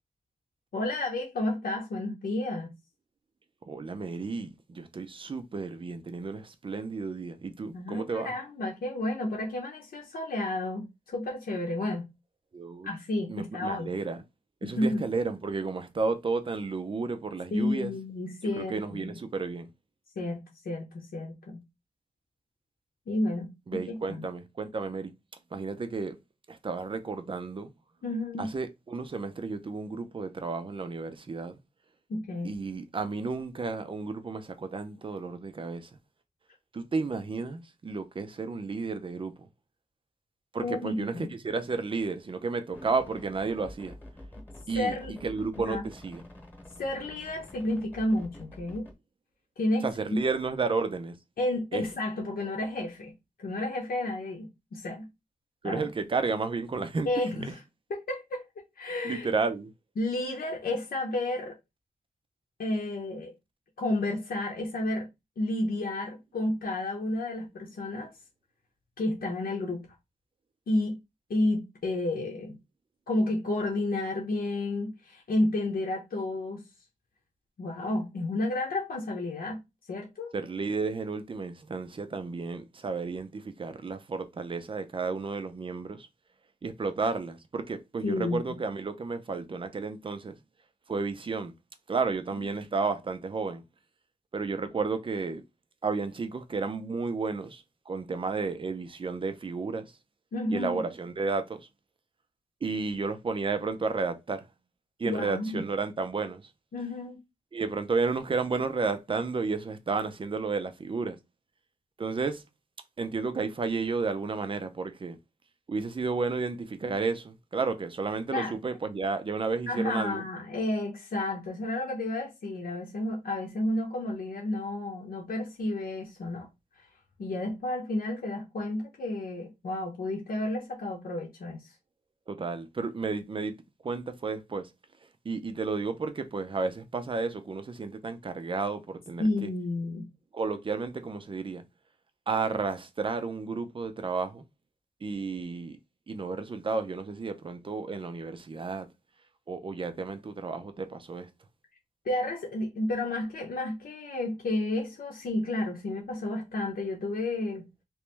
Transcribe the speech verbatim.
Hola David, ¿cómo estás? Buenos días. Hola Mary, yo estoy súper bien, teniendo un espléndido día. ¿Y tú? Ah, ¿Cómo te va? caramba, qué bueno. Por aquí amaneció soleado. Súper chévere. Bueno, Yo- así Me, me está hoy. alegra. Esos días que alegran porque como ha estado todo tan lúgubre por las lluvias, Sí, yo creo que cierto, nos viene súper bien. cierto, cierto, cierto. Y bueno, Ve aquí y está. cuéntame, cuéntame Mary. Imagínate que estaba recordando, Ujú. hace unos semestres yo tuve un grupo de trabajo en la universidad Ok. y a mí nunca un grupo me sacó tanto dolor de cabeza. ¿Tú te imaginas lo que es ser un líder de grupo? Porque pues Uy, yo no es que quisiera ser líder, sino que me tocaba porque nadie lo hacía. Y, y ser, que el grupo no te ajá, siga. ser líder significa mucho, ¿ok? O sea, Tienes, ser líder no es dar órdenes, en, es, exacto, porque no eres jefe. Tú no eres jefe de nadie ahí. O sea, tú eres el para, que carga más bien con la gente. eh, Literal. líder es saber eh, conversar, es saber lidiar con cada una de las personas que están en el grupo y, y eh, como que coordinar bien, entender a todos. Wow, es una gran responsabilidad, ¿cierto? Ser líder es en última instancia también saber identificar la fortaleza de cada uno de los miembros y explotarlas. Porque pues yo Sí, recuerdo que a mí lo que me faltó en aquel entonces fue visión. Claro, yo también estaba bastante joven, pero yo recuerdo que habían chicos que eran muy buenos con tema de edición de figuras y ujú, elaboración de datos y yo los ponía de pronto a redactar y en wow, redacción no eran tan buenos. ujú, Y de pronto habían unos que eran buenos redactando y esos estaban haciendo lo de las figuras. Entonces, entiendo que ahí fallé yo de alguna manera porque hubiese sido bueno identificar eso. Claro que solamente lo claro. supe pues ya, ya una vez hicieron algo. Ajá, exacto, eso era lo que te iba a decir. A veces, a veces uno como líder no, no percibe eso, ¿no? Y ya después al final te das cuenta que, wow, pudiste haberle sacado provecho a eso. Total, pero me, di me di cuenta fue después. Y, y te lo digo porque pues a veces pasa eso, que uno se siente tan cargado por tener que, Sí, coloquialmente como se diría, arrastrar un grupo de trabajo y, y no ver resultados. Yo no sé si de pronto en la universidad o, o ya tema en tu trabajo te pasó esto. te ha res- di- pero más que, más que, que eso, sí, claro, sí me pasó bastante. Yo tuve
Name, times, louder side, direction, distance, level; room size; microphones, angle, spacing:
voice 1, 0.7-2.7 7.7-12.1 12.8-13.9 14.6-15.0 17.5-19.2 20.2-21.6 23.1-24.3 28.0-28.5 32.1-32.5 40.6-41.3 44.7-45.1 45.6-45.9 46.8-48.9 49.6-49.9 51.4-53.1 53.4-55.1 55.6-55.9 57.1-57.6 57.9-58.4 58.8-59.3 60.0-61.5 62.6-63.3 63.8-65.1 65.4-68.1 69.0-69.9 70.7-71.0 71.3-72.5 73.1-76.6 77.6-79.6 79.9-80.3 88.0-88.6 92.3-92.5 100.3-100.8 105.0-105.6 106.7-107.2 118.3-118.5 119.7-126.5 127.2-131.7 139.2-140.1 152.0-157.6, left 2 dB, 70° left, 0.8 m, -31 dB
voice 2, 3.7-8.3 12.5-12.9 13.3-14.2 14.6-17.9 18.6-19.7 23.7-25.1 25.5-26.2 26.5-27.7 28.4-31.6 32.4-35.9 36.7-39.5 40.5-43.9 44.7-46.2 49.8-51.2 51.7-51.8 55.6-57.1 57.4-57.5 59.0-59.7 80.3-86.1 86.6-90.3 90.9-91.5 91.9-93.6 94.3-95.4 95.8-99.8 100.5-101.7 102.6-104.4 105.0-106.4 107.5-111.2 112.0-112.4 113.0-115.2 115.7-120.2 132.3-133.6 133.8-134.7 135.2-139.5 140.3-141.6 142.3-144.4 145.0-145.8 146.1-148.9 149.5-151.3, right 4 dB, 35° right, 0.5 m, -32 dB
sound 1, 42.7-48.9, left 1 dB, 15° left, 1.1 m, -48 dB
3.1 x 3.0 x 3.3 m
wide cardioid pair, 165°, 16 cm